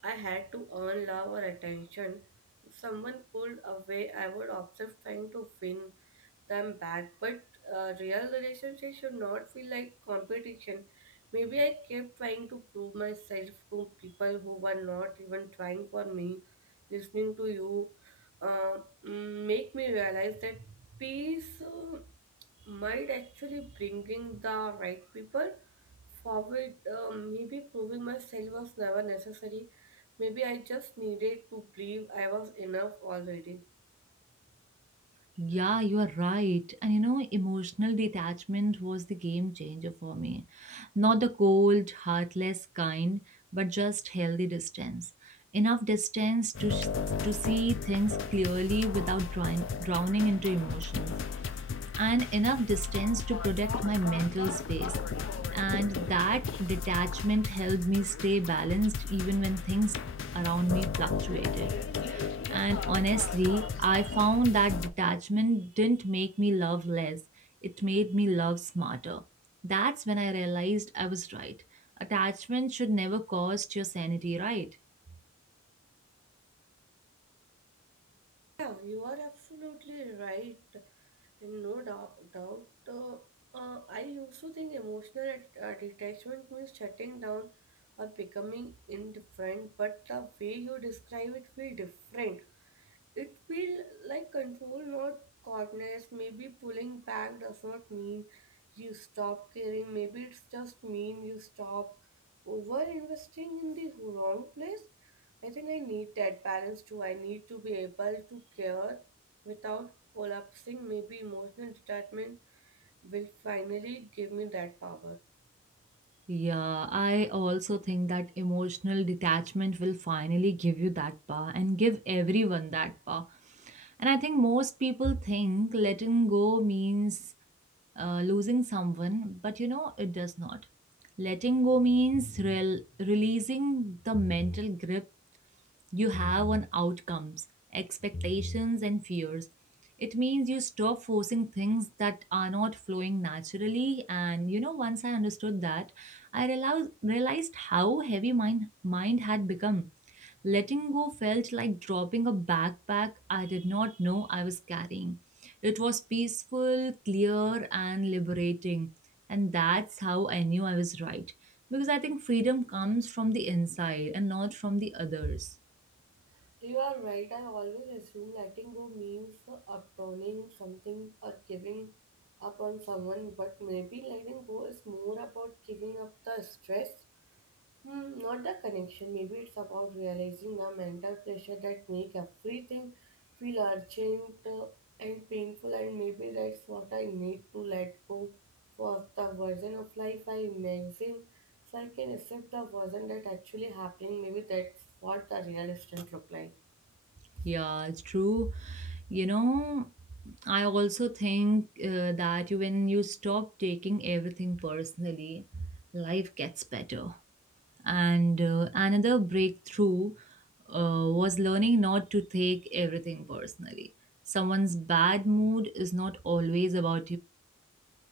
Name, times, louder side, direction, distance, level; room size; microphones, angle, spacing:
voice 1, 0.0-2.2 2.7-5.9 6.5-16.5 16.9-18.2 18.4-20.6 21.0-22.0 22.7-25.6 26.2-33.6 78.6-80.8 81.4-83.2 83.5-87.5 88.0-92.4 93.2-98.4 98.8-102.0 102.5-104.9 105.4-109.0 109.5-112.4 113.0-115.2 166.6-171.9 172.4-177.0 177.8-182.9 183.4-188.4 188.8-191.2 191.7-194.7 195.0-196.6, right 3 dB, 80° right, 0.6 m, -37 dB
voice 2, 35.4-43.2 43.5-46.9 47.2-51.1 52.0-54.9 55.5-60.0 60.3-61.7 62.0-67.2 67.6-69.2 69.6-71.5 72.1-74.7 116.3-123.2 123.7-127.2 128.0-130.6 131.2-135.0 135.9-137.4 137.7-139.4 140.0-149.9 150.2-155.2 155.4-158.9 159.3-161.2 161.7-165.5 197.4-199.9 200.3-205.4 205.9-207.2 207.8-210.1 210.7-213.9 214.3-217.2, right 2 dB, 35° right, 0.6 m, -29 dB
sound 1, 46.6-64.9, left 5 dB, 65° left, 0.5 m, -35 dB
sound 2, 132.1-132.6 134.0-134.7 136.1-136.7 138.0-138.7, left 1 dB, 50° left, 0.9 m, -37 dB
3.9 x 2.9 x 4.3 m
head